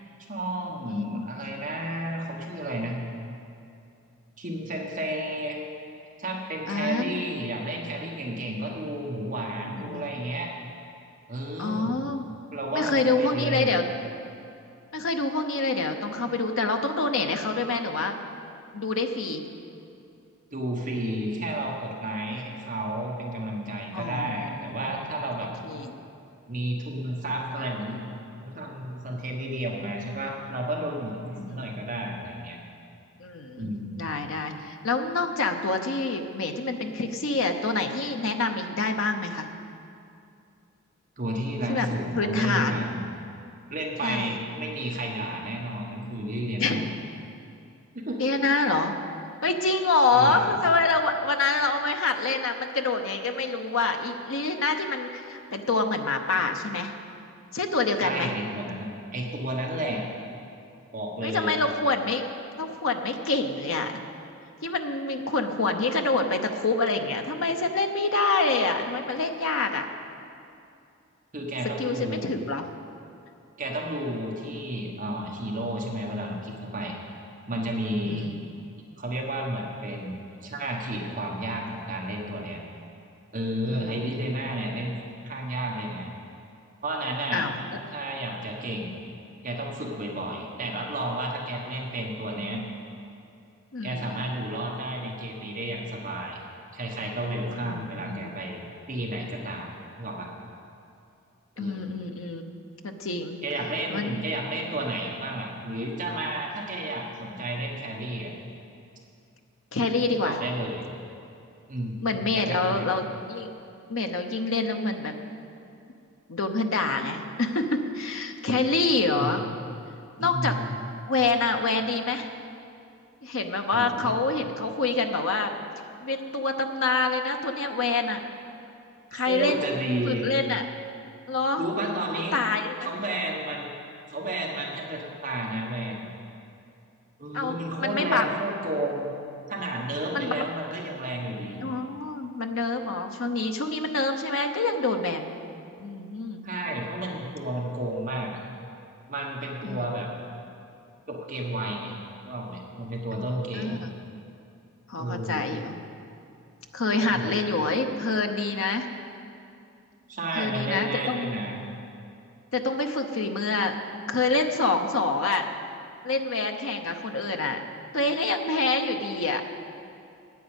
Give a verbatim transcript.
ช่องอะไรนะเขาชื่ออะไรนะคิมเซนเซถ้าเป็นอ่แครี่าอยากเล่นแครี่เก่งๆก็ดูหมูหวานดูอะไรอย่างเงี้ยเออ๋ออเราว่าเราไม่เคยดูพวกน่าจะเยอะนี้เลยเดี๋ยวไม่เคยดูพวกนี้เลยเดี๋ยวต้องเข้าไปดูแต่เราต้องดูเน็ตให้เขาด้วยไหมหรือว่าดูได้ฟรีดูฟรีแค่เรากดไลค์ให้เขาเป็นกำลังใจอ๋อก็ได้แต่ว่าถ้าเราแบบโอเคมีทุนทรัพย์อะไรเหมือนทำคอนเทนต์ดีๆออกมาใช่ปะเราก็ลงหนุนสักหน่อยก็ได้อะไรเงี้ยอืมอืม ได้ได้แล้วนอกจากตัวที่เมทที่มันเป็นคลิกซี่อ่ะตัวไหนที่แนะนำอีกได้บ้างไหมคะตัวที่แรที่แบบงสุดพื้นฐานเล่นไปใช่ไม่มีใครด่าแน่นอนก็คือลิเลียนาเดียนาเหรอเฮ้ยจริงเหรอใช่ทำไมเราวันนั้นเราเอาไม่หัดเล่นนะมันกระโดดยังไงก็ไม่รู้ว่าอีลิน่าที่มันเป็นตัวเหมือนหมาป่าใช่ไหมใช่ตัวเดียวกัใช่นไหมไอตัวนั้นไอตัวนั้นแหละบอกเลเฮ้ยทำไมยเราขวนไม่เราขวนไม่เก่งเลยอ่ะที่มันมีขวนขวนที่กระโดดไปตะครุบอะไรอย่างเงี้ยทำไมฉันเล่นไม่ได้เลยอ่ะทำไมมันเล่นยากอ่ะคือแกสต้องดูกิลฉันไม่ถึงหรอแกต้องดูที่เอ่อฮีโร่ใช่ไหมเวลาเราคลิกเข้าไปมันจะมีอืมเขาเรียกว่าเหมือนเป็นค่าขีดความยากของการเล่นตัวเนี้ยเอออืไอ้ลิเลียนามเนี่ยเล่นข้างยากเลยนะเพราะฉะนั้นน่ะอ้าวถ้าอยากจะเก่งแกต้องฝึกบ่อยๆแต่รับรองว่าถ้าแกเล่นเป็นตัวเนี้ยอืมแกสามารถอยู่รอดได้ในเกมนี้ได้อย่างสบายใครๆก็เวลข้ามเวลาแกไปตีไหนก็ตามหรอกอ่ะอืมอืมอืมอืมก็จริงแกอยากเล่นมันแกอยากเล่นตัวไหนบ้างอ่ะหรือจะมาถ้าแกอยากสนใจเล่นแครี่อ่ะแครี่ดีกว่า บอกได้เลยอืมเหมือนเมดเราแกจะเรายิ่งเมดเรายิ่งเล่นแล้วมันแบบโดนเพื่อนด่าไงแคลรี่เหรออืมนอกจากอืมแวนอะแวนดีไหมเห็นแบบโว่าเขาหเห็นเขาคุยกันแบบว่าเป็นตัวตำนานเลยนะตัวเนี้ยแวนอะใครโคเล่นตรจะดีฝึกเล่นอะเหรอรู้ป่ะตอนนี้ไม่ตายเลยนะเขาแบนมันเขาแบนมันแทบจะทุกตายนะแบนเอเอาอมันโคมันไม่บักตรแรงโคตรโกงขนาดเนิร์ฟไปแล้วมันบักมันก็ยังแรงอยู่ดีอ๋อมันเนิร์ฟเหรอช่วงนี้ช่วงนี้มันเนิร์ฟใช่ไหมก็ยังโดนแบนอืมใช่เพราะมันตัวมันโกงมากอะมันเป็นอืมตัวแบบจบเกมไวไงก็เอาไหมมันเป็นตัวต้นเกม เออพอเอเข้าใจอยู่อเคยหัดเล่นอยู่เอ้ยเพลินดีนะ ใช่เพลินดีมันเล่นนะแต่ต้องง่ายด้วยนะแต่ต้องไปฝึกฝีมืออะเคยเล่นสองสองอ่ะเล่นแวนแข่งกับคนอื่นอ่ะตัวเองก็ยังแพ้อยู่ดีอ่ะ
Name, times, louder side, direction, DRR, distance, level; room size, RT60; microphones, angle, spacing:
voice 1, 0.3-3.0 4.4-5.6 6.2-10.5 11.3-12.0 12.5-13.9 20.5-25.5 26.5-28.1 28.4-32.6 33.6-34.0 41.2-43.1 43.7-46.8 47.9-48.2 50.1-50.5 58.0-60.0 60.9-61.6 71.3-72.3 73.6-77.0 77.5-78.3 79.0-82.6 83.3-84.9 85.2-86.1 86.8-87.5 87.9-88.9 89.4-92.6 93.8-96.4 96.7-98.6 98.9-99.7 100.0-100.3 101.6-101.9 103.4-108.3 110.2-110.9 111.7-112.1 112.3-112.9 119.2-119.5 120.2-120.7 123.7-124.1 129.1-130.3 131.6-132.3 132.8-133.7 134.1-136.0 137.2-139.1 139.5-141.6 146.4-148.4 149.1-150.1 151.1-152.0 152.2-153.8 155.0-155.5 156.9-157.4 160.1-161.7, right 1 dB, 35° right, 0 dB, 1.3 m, -32 dB
voice 2, 0.9-1.3 6.7-7.2 9.7-10.0 11.6-12.3 12.7-13.8 14.9-18.2 18.7-19.4 23.9-25.1 25.6-25.9 31.4-31.6 33.2-39.5 41.7-41.9 42.1-42.8 44.0-44.3 46.6-46.8 48.2-48.9 49.4-56.9 57.5-58.3 61.2-62.3 62.6-63.9 64.6-69.9 71.8-72.7 78.0-78.4 83.7-84.1 87.3-87.6 93.7-94.2 97.6-98.4 101.6-102.5 102.8-103.4 103.9-104.2 109.7-110.4 112.0-113.5 113.9-115.1 116.3-119.4 120.2-120.6 121.1-122.3 123.2-125.5 126.0-128.2 129.1-129.6 130.0-130.7 131.3-131.6 132.3-132.9 137.3-138.3 140.1-140.4 141.6-145.3 145.8-146.4 149.6-149.9 153.2-153.3 153.5-153.9 154.9-155.8 156.7-158.9 160.4-161.4 162.5-163.8 164.1-165.5 166.0-167.6 167.9-169.5, left 3 dB, 70° left, 6 dB, 0.8 m, -26 dB
9.4 x 9.3 x 8.1 m, 2.5 s
head